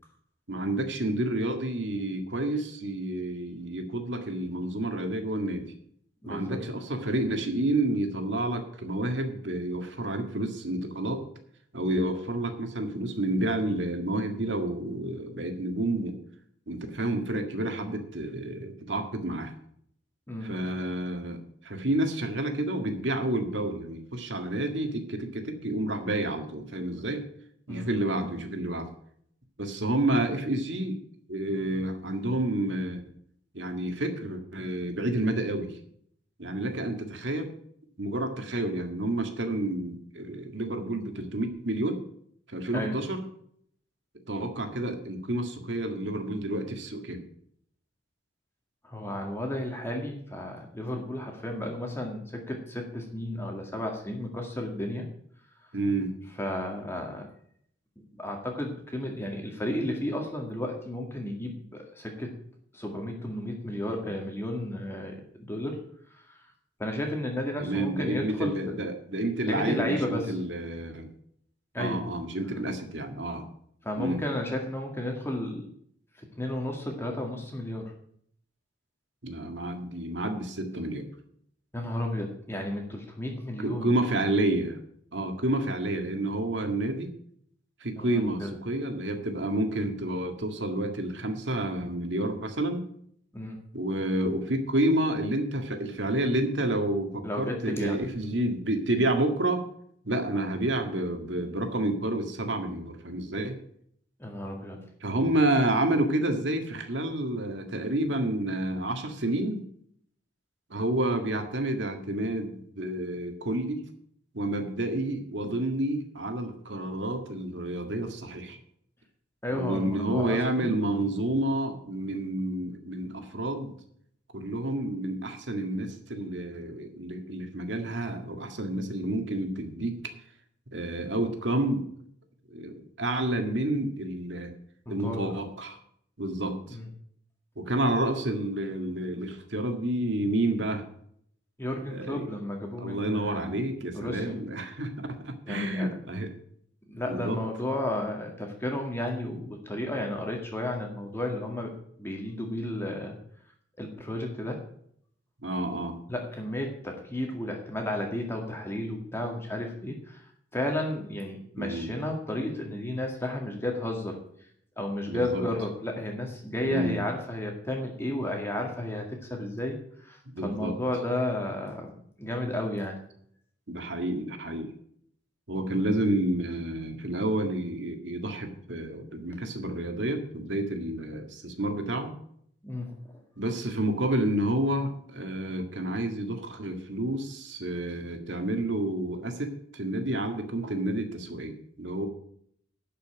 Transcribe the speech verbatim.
ما عندكش مدير رياضي كويس ي- يقود لك المنظومه الرياضيه جوه النادي. ما عندكش بالظبط. اصلا فريق ناشئين يطلع لك مواهب، يوفر عليك فلوس انتقالات، او يوفر لك مثلا فلوس من بيع المواهب دي لو بقت نجوم وانت فاهم فرق كبيره حبت تتعاقد معاها. ف... امم ففي ناس شغاله كده وبتبيع اول باول، يعني يخش على نادي تك تك تك يقوم راح بايع على طول، فاهم ازاي؟ يشوف اللي امم بعده يشوف اللي بعده. بس هم اف اي سي عندهم آه، يعني فكر آه، بعيد المدى قوي. يعني لك ان تتخيل، مجرد تخيل يعني ان هم اشتروا آه، ليفربول ب ثلاثمائة مليون في ايوه. ألفين وحداشر. توقع كده القيمه السوقيه لليفربول دلوقتي في السوق كام؟ هو على الوضع الحالي فليفربول حرفيا بقاله مثلا سكة ست سنين أو ولا سبع سنين مكسر الدنيا. امم فأعتقد قيمة يعني الفريق اللي فيه أصلا دلوقتي ممكن يجيب سكة سبعمائة ثمانمائة مليار آه، مليون آه، دولار. فأنا شايف إن النادي نفسه تمام. ده ممكن قيمه يدخل في ال... ده ده قيمه قيمة اللعيبه اللعيبة مش قيمه بس. ال... أيوه. اه اه مش قيمه الاسد يعني اه. فممكن امم أنا شايف إنه ممكن يدخل في اتنين ونص لتلاتة ونص مليار. لا، معدي معدي ال ستة مليار. يا نهار أبيض، يعني من تلتمية ق- مليون. قيمه فعليه. اه قيمه فعليه لان هو النادي في يا نهار قيمه أبيض. سوقيه اللي هي بتبقى ممكن تبقى توصل دلوقتي لخمسة مليار مثلا. مم. و- وفي القيمه اللي انت ف- الفعليه اللي انت لو لو جيت فكرت تبيع. كاف جي ب- تبيع بكره، لا انا هبيع ب- ب- برقم يقارب السبعة مليار، فاهم ازاي؟ يا نهار أبيض. فهم عملوا كده ازاي في خلال آه، تقريبا آه، عشر سنين. هو بيعتمد اعتماد آه، كلي ومبدئي وضمني على القرارات الرياضية الصحيحة، أيوه، هو وإن هو الموضوع أصلا. يعمل منظومة من من أفراد كلهم من أحسن الناس اللي, اللي اللي في مجالها، أو أحسن الناس اللي ممكن تديك أوت كام أعلى من ال- متوقع. المتوقع. بالظبط. مم. وكان على رأس ال- ال- الاختيارات دي مين بقى؟ يورجن كلوب آه، لما جابوه الله من ينور آه، عليك، يا بروسيا. سلام. يعني أهي، لا، ده بالظبط. الموضوع آه، تفكيرهم يعني والطريقة. يعني قريت شوية عن الموضوع اللي هم بيليدوا بيه ال- البروجكت ده. اه اه لا، كمية تفكير والاعتماد على ديتا وتحاليل وبتاع ومش عارف ايه. فعلا يعني مم، مشينا بطريقة ان دي ناس رايحة مش جاية تهزر او مش جاية بالظبط. تجرب. لا، هي ناس جاية هي مم، عارفة هي بتعمل ايه وهي عارفة هي هتكسب ازاي. فالموضوع بالظبط. ده جامد قوي يعني. ده حقيقي ده حقيقي. هو كان لازم آه، في الأول ي- يضحي ب- بالمكاسب الرياضية في بداية الاستثمار بتاعه، مم. بس في مقابل إن هو آه، كان عايز يضخ فلوس آه، تعمل له أسيت في النادي، يعلي قيمة النادي التسويقية اللي هو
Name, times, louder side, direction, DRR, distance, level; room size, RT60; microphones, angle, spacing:
voice 1, 0.5-5.7 6.3-11.3 11.7-16.1 16.7-19.5 20.4-27.3 27.7-28.9 29.6-31.0 31.3-33.0 33.5-35.8 36.4-37.5 38.0-42.0 42.5-43.2 44.3-47.2 55.7-56.2 67.6-71.1 71.8-73.5 74.0-74.2 79.2-81.1 83.6-84.8 85.1-87.1 87.8-92.8 93.7-99.6 100.1-103.6 105.0-109.7 110.7-113.8 114.3-118.6 119.5-123.8 124.3-130.0 130.7-131.9 132.5-134.5 134.9-135.8 136.2-136.8 137.6-140.8 141.9-142.3 142.8-146.3 147.1-147.4 155.4-156.0 161.6-161.9 165.1-165.4 166.6-167.0 170.3-170.8 173.7-174.7 175.5-182.1 183.4-192.1, right 1 dB, 75° right, 5 dB, 1.9 m, -29 dB
voice 2, 6.2-6.6 20.3-20.5 27.7-27.9 42.7-43.0 48.8-55.1 56.4-57.3 58.1-62.4 62.7-65.8 66.1-66.4 66.8-68.6 69.4-70.4 71.7-72.0 73.8-75.7 76.2-77.9 81.7-83.9 88.0-88.5 93.3-93.6 97.2-98.0 100.3-100.5 104.2-104.9 119.4-120.7 134.9-135.2 136.7-136.9 141.6-143.6 143.8-144.4 145.5-146.0 146.9-151.7 152.0-153.2 153.8-154.6 156.1-160.3 160.5-164.2 164.8-171.9 172.2-173.0 182.6-183.0, left 1 dB, 15° left, 2 dB, 2.0 m, -33 dB
12.0 x 5.7 x 8.7 m, 0.65 s
head